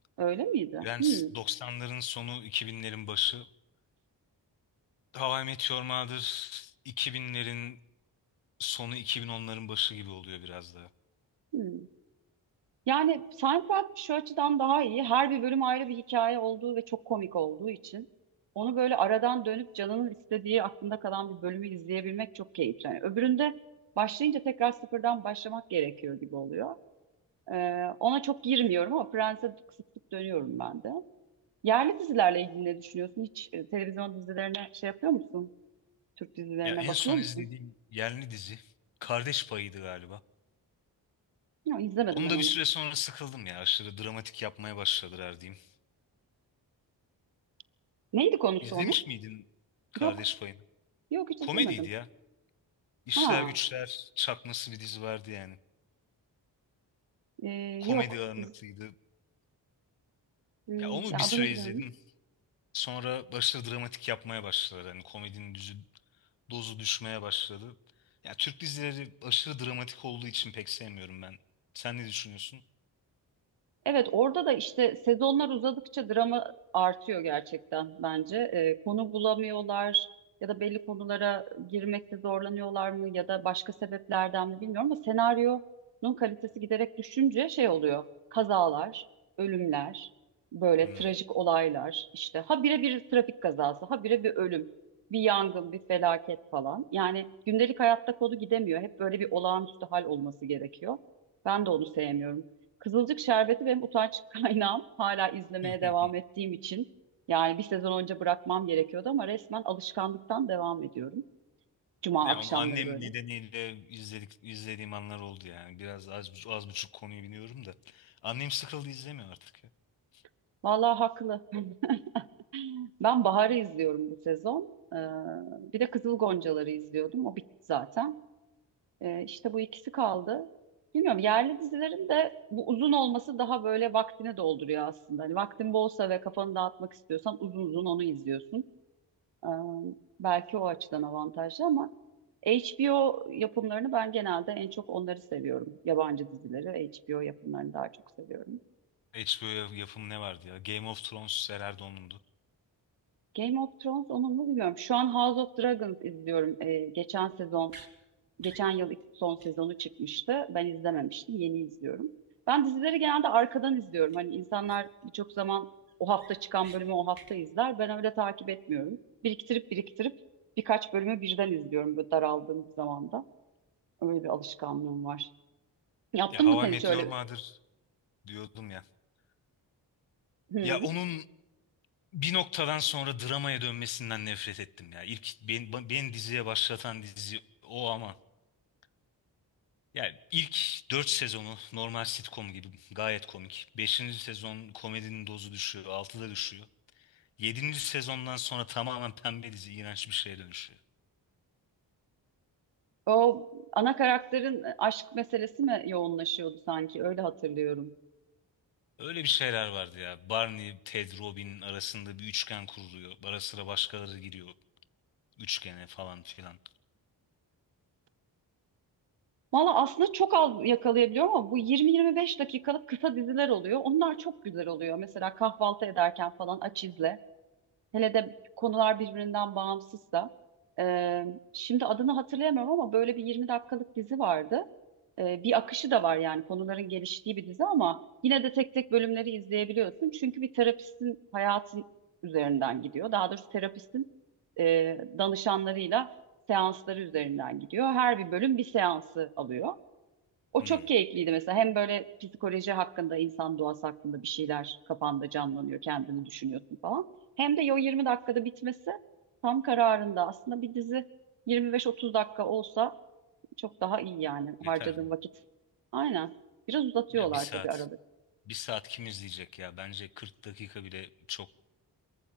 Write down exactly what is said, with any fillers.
Öyle miydi? Yani Hmm. doksanların sonu iki binlerin başı. How I Met Your Mother iki binlerin sonu iki bin onların başı gibi oluyor biraz daha. Hmm. Yani Seinfeld şu açıdan daha iyi. Her bir bölüm ayrı bir hikaye olduğu ve çok komik olduğu için onu böyle aradan dönüp canının istediği aklında kalan bir bölümü izleyebilmek çok keyifli. Yani öbüründe başlayınca tekrar sıfırdan başlamak gerekiyor gibi oluyor. Ee, ona çok girmiyorum ama Friends'e sık sık dönüyorum ben de. Yerli dizilerle ilgili ne düşünüyorsun? Hiç e, televizyon dizilerine şey yapıyor musun? Türk Ya dizilerine en bakıyor son musun? izlediğim yerli dizi Kardeş Payı'ydı galiba. Ya, izlemedim Onu ben da bir onu. süre sonra sıkıldım ya. Aşırı dramatik yapmaya başladılar diyeyim. Neydi konusu onun? İzlemiş miydin Yok. Kardeş Payı'nı? Yok, hiç Komediydi izlemedim. ya. İşler Ha. güçler çakması bir dizi vardı yani. Ee, Komedi yok. İz- ağırlıklıydı. Ya hmm, onu bir adını süre izledim. bilmiyorum. Sonra başta dramatik yapmaya başladılar. Hani komedinin düzü, dozu düşmeye başladı. Ya Türk dizileri aşırı dramatik olduğu için pek sevmiyorum ben. Sen ne düşünüyorsun? Evet, orada da işte sezonlar uzadıkça drama artıyor gerçekten bence. Ee, konu bulamıyorlar ya da belli konulara girmekte zorlanıyorlar mı ya da başka sebeplerden mi bilmiyorum ama senaryonun kalitesi giderek düşünce şey oluyor. Kazalar, ölümler, böyle Hmm. trajik olaylar işte ha birebir trafik kazası, ha bire bir ölüm, bir yangın, bir felaket falan. Yani gündelik hayatta konu gidemiyor. Hep böyle bir olağanüstü hal olması gerekiyor. Ben de onu sevmiyorum. Kızılcık Şerbeti benim utanç kaynağım. Hala izlemeye devam ettiğim için. Yani bir sezon önce bırakmam gerekiyordu ama resmen alışkanlıktan devam ediyorum. Cuma Ya onu akşamları annem böyle. nedeniyle izledik, izlediğim anlar oldu yani. Biraz az, az buçuk konuyu biliyorum da. Annem sıkıldı izlemiyor artık ya. Vallahi haklı. Ben Bahar'ı izliyorum bu sezon. Ee, bir de Kızıl Goncaları izliyordum. O bitti zaten. Ee, işte bu ikisi kaldı. Bilmiyorum, yerli dizilerin de bu uzun olması daha böyle vaktini dolduruyor aslında. Hani vaktin bolsa ve kafanı dağıtmak istiyorsan uzun uzun onu izliyorsun. Ee, belki o açıdan avantajlı ama H B O yapımlarını ben genelde en çok onları seviyorum. Yabancı dizileri H B O yapımlarını daha çok seviyorum. H B O yapımı ne vardı ya? Game of Thrones herhalde onundu. Game of Thrones onun mu bilmiyorum. Şu an House of Dragons izliyorum. Ee, geçen sezon, geçen yıl ilk son sezonu çıkmıştı. Ben izlememiştim. Yeni izliyorum. Ben dizileri genelde arkadan izliyorum. Hani insanlar birçok zaman o hafta çıkan bölümü o hafta izler. Ben öyle takip etmiyorum. Biriktirip biriktirip birkaç bölümü birden izliyorum böyle daraldığım zamanda. Öyle bir alışkanlığım var. Ya Yaptın mı How I sen hiç Met Your öyle? Mother diyordum ya. Ya Hı. onun bir noktadan sonra dramaya dönmesinden nefret ettim ya. İlk ben, beni diziye başlatan dizi o ama yani ilk dört sezonu normal sitcom gibi gayet komik. Beşinci sezon komedinin dozu düşüyor, altıda düşüyor. Yedinci sezondan sonra tamamen pembe dizi, iğrenç bir şeye dönüşüyor. O ana karakterin aşk meselesi mi yoğunlaşıyordu sanki? Öyle hatırlıyorum. Öyle bir şeyler vardı ya. Barney, Ted, Robin arasında bir üçgen kuruluyor. Ara sıra başkaları giriyor. Üçgene falan filan. Valla aslında çok az yakalayabiliyorum ama bu yirmi yirmi beş dakikalık kısa diziler oluyor. Onlar çok güzel oluyor. Mesela kahvaltı ederken falan aç izle. Hele de konular birbirinden bağımsızsa. Ee, şimdi adını hatırlayamıyorum ama böyle bir yirmi dakikalık dizi vardı. Ee, bir akışı da var yani konuların geliştiği bir dizi ama yine de tek tek bölümleri izleyebiliyorsun. Çünkü bir terapistin hayatı üzerinden gidiyor. Daha doğrusu terapistin e, danışanlarıyla seansları üzerinden gidiyor. Her bir bölüm bir seansı alıyor. O çok Hmm. keyifliydi mesela. Hem böyle psikoloji hakkında, insan doğası hakkında bir şeyler kafanda canlanıyor, kendini düşünüyorsun falan. Hem de o yirmi dakikada bitmesi tam kararında. Aslında bir dizi yirmi beş otuz dakika olsa çok daha iyi yani Yeter. harcadığım vakit. Aynen. Biraz Ya bir uzatıyorlar tabii saat. arada. Bir saat kim izleyecek ya? Bence kırk dakika bile çok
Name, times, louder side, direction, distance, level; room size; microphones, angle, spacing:
voice 1, 0.2-1.3 11.5-11.9 12.9-18.1 18.6-23.6 24.0-26.8 27.5-29.5 30.1-31.0 31.6-35.5 36.2-37.4 41.7-42.5 48.1-48.9 50.0-50.2 51.1-51.9 53.2-53.5 57.4-58.1 58.4-58.5 60.7-61.8 73.9-80.1 80.4-85.6 86.0-89.0 89.4-90.1 90.5-94.7 95.1-101.0 101.4-102.4 102.8-106.9 107.3-111.2 112.0-113.1 120.6-122.3 122.5-127.4 127.7-128.2 129.0-130.5 130.9-138.6 139.4-141.9 142.4-147.9 148.2-148.6 153.3-157.7 158.4-162.1 162.5-165.7 166.0-169.0 169.2-170.1 170.6-173.2 174.0-175.3 176.1-177.1 180.5-180.9 203.1-207.9 219.5-227.2 227.9-230.3 230.8-234.7 235.2-241.8 242.2-244.1 244.6-246.1 246.5-249.8 250.5-257.1 257.4-259.0 259.4-261.1 261.5-262.9 263.6-265.2 265.9-266.4 266.7-268.0, right 10 dB, 65° right, 0.8 m, -29 dB
voice 2, 0.8-3.5 5.1-7.8 8.6-10.9 36.6-38.7 39.0-40.2 42.1-45.7 48.6-49.4 49.9-50.5 51.4-52.0 53.1-55.6 57.8-58.9 60.8-61.9 62.7-65.8 66.5-67.7 68.2-71.4 71.7-72.6 90.8-91.1 105.6-106.1 112.2-119.5 149.1-152.2 176.3-177.6 178.3-178.8 180.6-181.2 182.1-188.1 189.9-196.7 197.4-200.8 209.0-214.5 215.4-216.6 250.6-250.8 264.6-265.1 267.2-267.8 268.5-271.5, left 12 dB, 75° left, 0.7 m, -35 dB
sound 1, 157.7-157.9 158.4-158.7 159.0-159.1 159.4-159.5 159.8-159.9 164.1-164.2 164.6-165.0 165.4-165.5 165.9-166.8 167.1-167.3, right 5 dB, 50° right, 1.8 m, -50 dB
22.5 x 14.5 x 9.0 m
cardioid pair, 45°, 45 cm